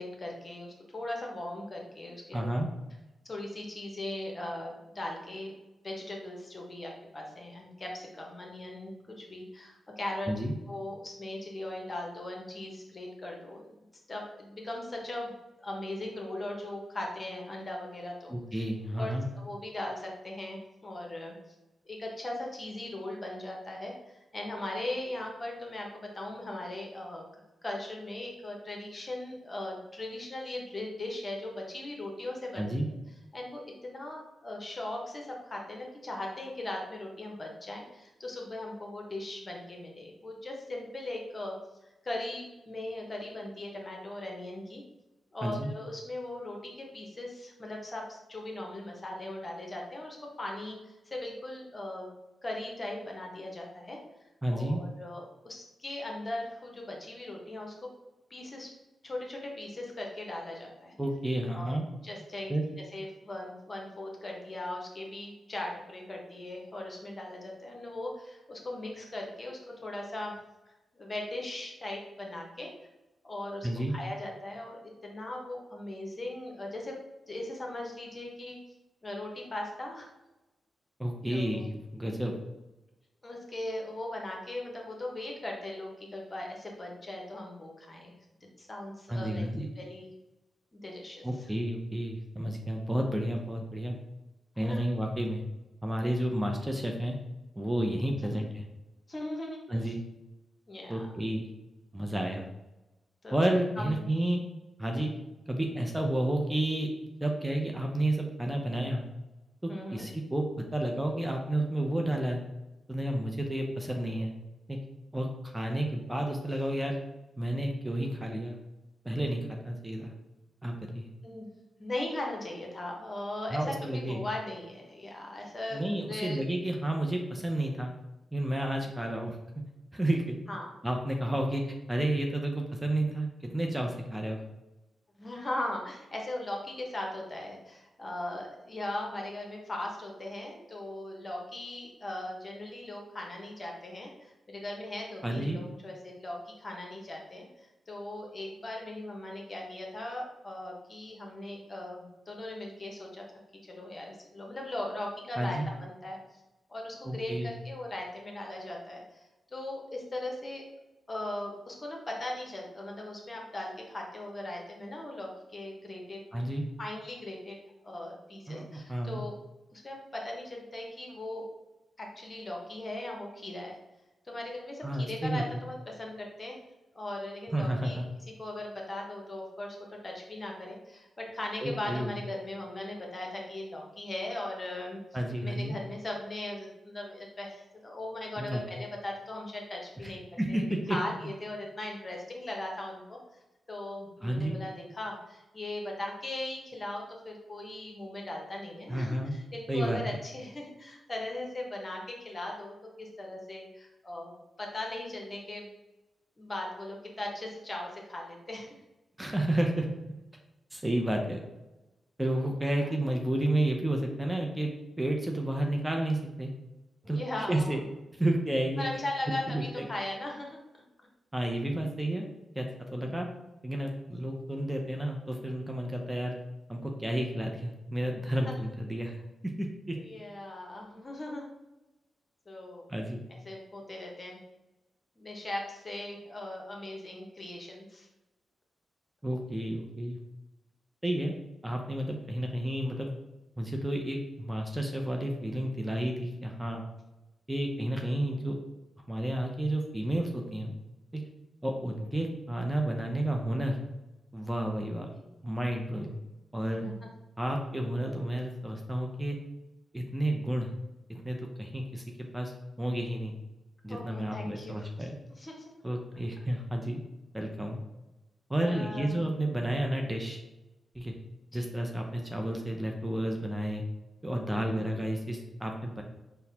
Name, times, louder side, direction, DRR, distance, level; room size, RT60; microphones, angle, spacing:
voice 1, 0.0-2.5 3.2-5.5 5.8-10.3 10.7-13.7 14.1-15.3 15.6-18.6 19.0-21.3 21.9-27.2 27.6-32.7 33.3-41.6 42.0-44.8 45.3-52.1 52.4-54.0 54.5-57.7 58.3-58.7 59.0-60.9 61.5-61.8 62.0-62.5 62.9-70.3 70.9-72.7 73.2-77.0 77.3-78.6 79.0-80.1 81.3-81.6 83.2-88.1 88.6-89.5 89.8-90.1 90.7-91.5 94.5-94.9 98.2-98.4 99.1-99.8 100.7-101.1 103.2-104.0 109.7-110.1 121.2-121.5 121.8-126.4 130.5-130.7 135.2-156.2 156.7-159.2 159.5-160.6 161.1-166.2 166.8-167.6 167.8-169.3 169.7-171.4 172.0-173.8 174.2-176.6 176.9-178.0 178.4-185.0 185.4-190.4 190.9-193.2 193.7-205.7 206.4-208.7 212.8-212.9 217.0-217.8 218.8-219.6 219.9-220.6 228.3-228.5 229.9-231.5 232.5-232.8 233.4-234.4 235.2-238.1 255.1-255.2 256.7-257.1 263.9-265.1 265.4-265.7 268.6-269.3 271.5-271.7 274.5-274.9, left 1 dB, 40° left, 0 dB, 0.9 m, -39 dB
voice 2, 2.3-2.7 10.3-10.5 18.3-19.3 32.6-32.9 45.4-45.7 54.4-54.8 61.0-61.9 62.5-62.7 73.6-73.9 81.0-82.4 89.1-89.7 91.2-93.9 94.6-95.4 95.8-97.2 97.6-98.6 99.7-100.0 100.9-101.5 101.9-102.4 103.3-104.4 104.8-105.1 105.5-106.9 107.2-109.0 109.6-110.5 110.7-112.4 112.9-114.3 114.7-114.8 115.1-117.0 117.4-118.6 119.0-120.1 120.6-121.1 123.5-124.2 125.7-127.9 128.3-129.4 129.9-130.4 130.8-134.4 145.2-145.6 155.4-155.7 157.0-157.5 166.3-166.6 168.5-169.2 174.8-175.4 177.5-178.1 181.6-182.1 185.1-185.8 188.4-188.6 190.0-191.0 194.2-194.6 198.9-199.4 199.7-200.0 209.2-209.9 210.7-211.4 212.2-214.7 215.0-216.5 217.0-217.2 217.5-217.8 218.1-218.9 219.3-219.6 221.3-222.2 222.5-223.3 223.6-226.4 226.7-229.1 229.4-230.0 232.9-233.2 239.2-240.2 241.0-241.3 241.6-243.1 243.6-246.8 247.5-248.6 249.1-250.7 251.1-251.2 251.6-253.8 254.3-255.1 255.4-256.2 256.5-256.9 257.4-259.4 259.9-260.7 261.1-262.5 262.8-263.4 263.8-265.2 265.8-267.0 267.3-267.8 268.5-270.4 270.9-271.1 271.5-273.8 274.2-276.0, right 1 dB, 15° right, 2 dB, 0.5 m, -31 dB
3.9 x 2.1 x 2.8 m, 1.0 s
supercardioid pair, 40°, 0 cm